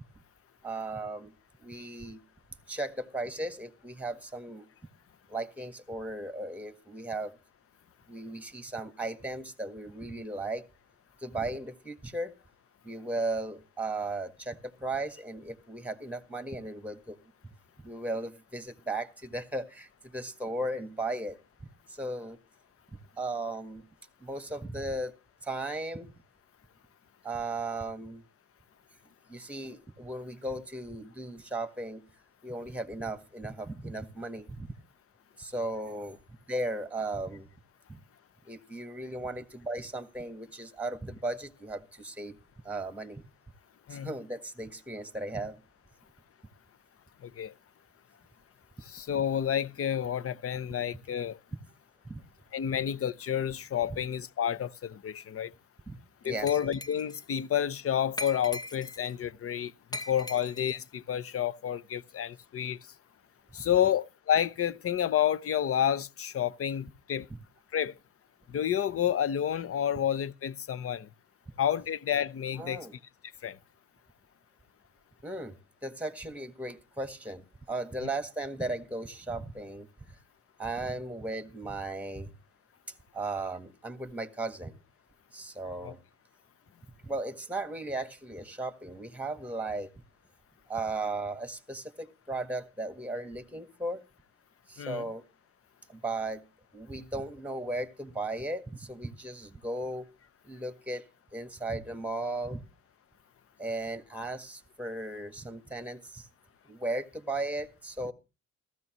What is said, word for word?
Um, we check the prices if we have some likings, or, or if we have we, we see some items that we really like to buy in the future. We will uh, check the price, and if we have enough money, and it will go, we will visit back to the to the store and buy it. So um, most of the time, um, you see, when we go to do shopping, we only have enough enough enough money. So there, um, if you really wanted to buy something which is out of the budget, you have to save uh, money. Mm. So that's the experience that I have. Okay. So, like, uh, what happened? Like, uh, in many cultures, shopping is part of celebration, right? Yes. Before weddings, people shop for outfits and jewelry. Before holidays, people shop for gifts and sweets. So, like, uh, think about your last shopping tip trip. Do you go alone or was it with someone? How did that make the Hmm. experience different? Hmm. That's actually a great question. Uh, the last time that I go shopping, I'm with my um, I'm with my cousin. So, Okay. well, it's not really actually a shopping. We have like uh, a specific product that we are looking for. Hmm. So, but we don't know where to buy it. So we just go look it inside the mall and ask for some tenants where to buy it. So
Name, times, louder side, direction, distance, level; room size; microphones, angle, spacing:
voice 1, 0.6-1.3 1.6-2.2 2.7-4.6 5.3-7.4 8.1-10.7 11.2-12.4 12.8-17.2 17.8-21.4 21.9-22.4 22.9-23.8 24.2-26.1 27.2-28.2 29.3-32.0 32.4-34.7 35.4-36.2 36.5-37.5 37.9-38.0 38.4-42.3 42.6-43.2 43.9-45.6 52.0-52.2 53.9-54.0 55.9-56.0 56.2-56.6 63.8-63.9 67.3-67.4 72.6-72.9 75.2-75.6 75.8-80.2 80.6-82.3 83.1-84.8 85.3-86.0 87.0-89.9 90.7-94.0 94.7-95.3 95.9-96.4 96.7-100.1 100.4-102.6 103.6-106.3 106.6-108.1, right 2 dB, 5° right, 1.6 m, -36 dB
voice 2, 47.2-47.5 48.8-51.4 52.5-55.5 56.2-59.7 60.1-62.8 63.5-67.3 67.7-67.9 68.5-71.1 71.6-72.9 73.4-73.6 85.8-85.9 94.8-95.0, left 9 dB, 50° left, 0.8 m, -30 dB
Glass, 56.5-57.3 58.2-59.1 59.9-60.8, left 2 dB, 15° left, 1.0 m, -40 dB
15.0 x 14.0 x 3.0 m
cardioid pair, 90°, 30 cm